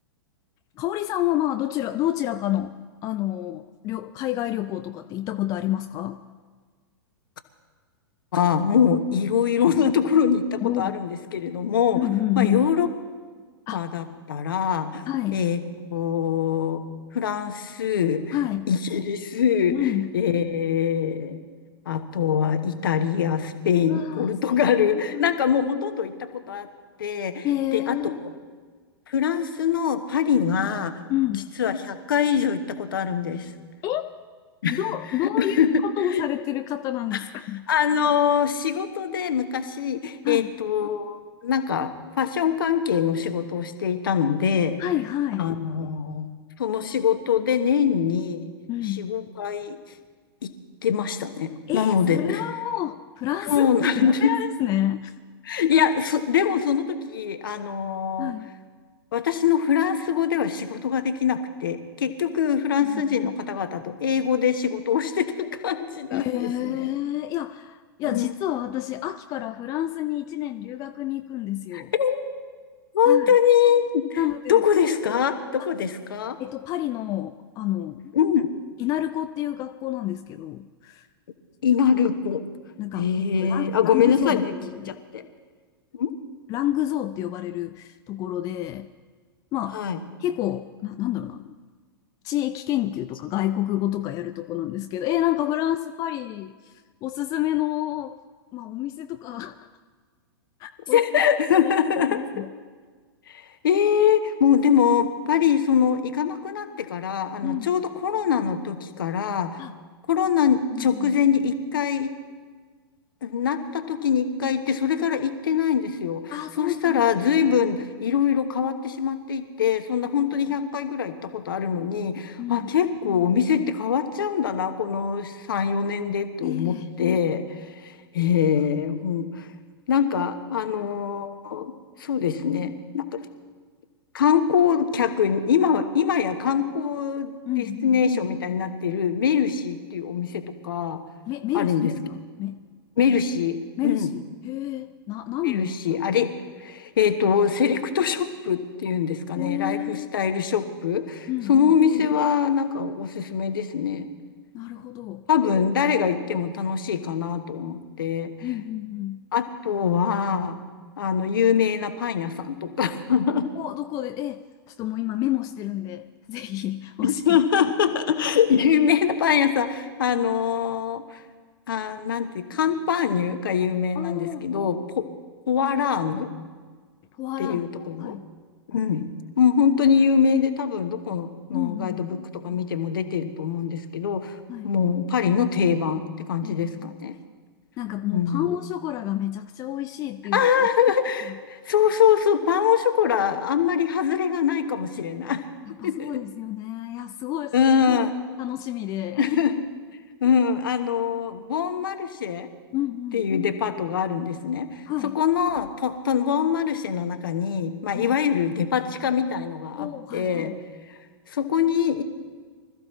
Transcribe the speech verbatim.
香織さんはまあどちら、どちらかの、あの、旅海外旅行とかって行ったことありますか？ああ、もういろいろなところに行ったことあるんですけれども、うんうんまあ、ヨーうん。ロッパだあ、ったら、はい。えーと、フランス、はい。イギリス、うん。えーあとはイタリア、スペイン、ポわあ、ルトガル、なんかもうほとんど行ったことあって、へで、あと、え。フランスのパリが、うん。実はひゃっかい以上行ったことあるんです。どう、どういうことをされてる方なんですか？あの、仕事で昔、えっはい。と、なんか、ファッション関係の仕事をしていたので、はい、はい。あの、その仕事で年によん、うん。ごかい行ってましたね。えー、なので、それはもう、フランスそうなんでペラペラですね。す。いや、そ、でもその時、あの、はい。私のフランス語では仕事ができなくて、結局フランス人の方々と英語で仕事をしてた感じへなんですね。え、いや、いや、実は私、秋からフランスにいちねん留学に行くんですよ。本当はい。なのに、どこで、ですか？どこですえっと、か？パリの、あの、うん。イナルコっていう学校なんですけど、今る子。なんか、えっと、ラン、えー、あ、ランごめんなさいね、グゾ聞いちゃって。んー、ラングゾーって呼ばれるところで、まあ、は結構、な、なんだろうな、地域研究とか外国語とかやるとこなんですけど、えーなんかフランス、パリ、おすすめの、まあ、お店とか教えていただけたら嬉しいです。い。えー、もうでも、やっぱりその、行かなくなってから、あの、ちょうどうん。コロナの時から、あ、コロナ直前に一回、なった時に一回行って、それから行ってないんですよ。あ、そうしたら、そうなんです随ね。分いろいろ変わってしまっていて、そんな本当にひゃっかいぐらい行ったことあるのに、あ、うん。結構お店って変わっちゃうんだな、このさん、よねんでとえ思っー、て、えーうん、なんか、あのーそうですね、なんか観光客に、今は、今や観光うん。ディスティネーションみたいになっているメルシーっていうお店とかメ、メルあるんですけど、シーですか？メ、メルシー、メルシうん、ー。へえ、な、何のメルシー、あれ、えっと、セレクトショップっていうんですかへね、ライフスえ、タイルショップ。うんうそのおん。店はなんかおすすめですね。なるほど。多分誰が行っても楽しいかなと思っうんうんうて。ん。あとは、あの、有名なパン屋さんとか。お、どこで、え、ちょっともう今メモしてるんで、ぜひ教えてください。有名なパン屋さん、あのーあ、なんて、カンパーニュが有名ああ、なんですけど、ほう。ポ、ポワラーヌポワラン。っていうとこはい。ろ。うん。もう本当に有名で多分どこうんうのガイドブッん。クとか見ても出てると思うんですけど、はい。もうパリの定番って感じですかね。なんかもうパンオうん。ショコラがめちゃくちゃ美味しいっていうのを聞いて、そうそうそう、パンオショコラ、あんまり外れがないかもしれない。やっぱそうですよね。いや、すごい、うそれもん。楽しみで。うん、あの、ボンマルシェうんうっていうデん。パートがあるんですね。はい。そこのと、と、ボンマルシェの中に、まあ、いわゆるデパ地下みたいのがあおー、っはいはい。て、そこに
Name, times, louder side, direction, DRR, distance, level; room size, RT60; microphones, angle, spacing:
voice 1, 0.8-2.7 3.0-6.2 10.6-11.0 11.9-12.7 13.7-13.8 15.1-15.4 18.3-18.7 19.7-20.1 23.9-24.6 24.9-25.4 27.4-28.2 31.1-31.5 33.4-33.5 33.8-34.0 34.6-37.6 40.2-40.5 44.8-45.5 48.7-49.1 51.7-53.7 54.0-55.1 58.2-58.5 62.8-63.3 66.1-71.9 73.0-73.3 74.2-74.6 76.4-78.1 78.8-81.1 82.8-83.1 83.4-85.0 86.5-88.9 89.5-89.8 90.2-91.5 92.2-98.1 98.5-99.7 100.6-101.2 101.5-102.5 107.4-107.7 109.6-109.7 110.7-111.1 116.3-117.1 122.4-122.7 126.4-126.9 137.4-138.0 141.3-141.8 142.1-142.6 143.8-146.0 149.4-150.1 151.3-151.8 154.5-155.2 158.4-159.2 163.6-167.4 173.9-174.4 177.2-177.6 178.0-178.3 181.5-182.1 184.5-184.8 186.4-186.9 187.8-190.7 191.3-191.4 195.7-197.7 198.4-199.3 202.7-203.2 204.9-205.2 207.9-208.2 209.8-210.6, left 14 dB, 25° left, 8 dB, 0.5 m, -29 dB
voice 2, 8.3-12.1 12.3-12.9 13.7-15.0 15.3-16.8 17.1-21.4 21.9-26.7 27.0-28.3 29.1-30.9 31.3-33.5 34.6-35.8 36.1-36.2 37.1-37.3 37.7-41.2 41.4-44.9 45.3-46.3 46.6-48.5 48.8-49.8 50.8-52.6 53.4-54.4 55.4-58.3 59.1-66.9 68.0-68.3 71.7-72.2 72.9-76.4 78.1-78.5 81.6-82.4 83.0-84.6 85.1-85.2 86.0-86.1 89.7-90.0 100.9-102.5 103.3-109.6 110.1-112.1 113.2-127.4 127.8-129.5 129.9-131.7 132.0-133.2 134.1-141.0 141.5-142.1 143.0-144.2 145.4-146.3 146.6-154.1 155.3-158.6 159.3-160.6 161.0-163.5 167.0-171.2 171.7-175.1 175.5-176.3 177.4-178.1 178.7-179.1 179.4-184.4 184.6-187.1 188.1-188.5 190.3-195.4 195.8-196.2 197.5-198.2 199.2-199.7 200.2-202.5 203.1-210.5 211.3-212.0, left 8 dB, 60° left, 8 dB, 1.2 m, -23 dB
25.0 x 14.0 x 3.2 m, 1.5 s
figure-of-eight pair, 100°, 13 cm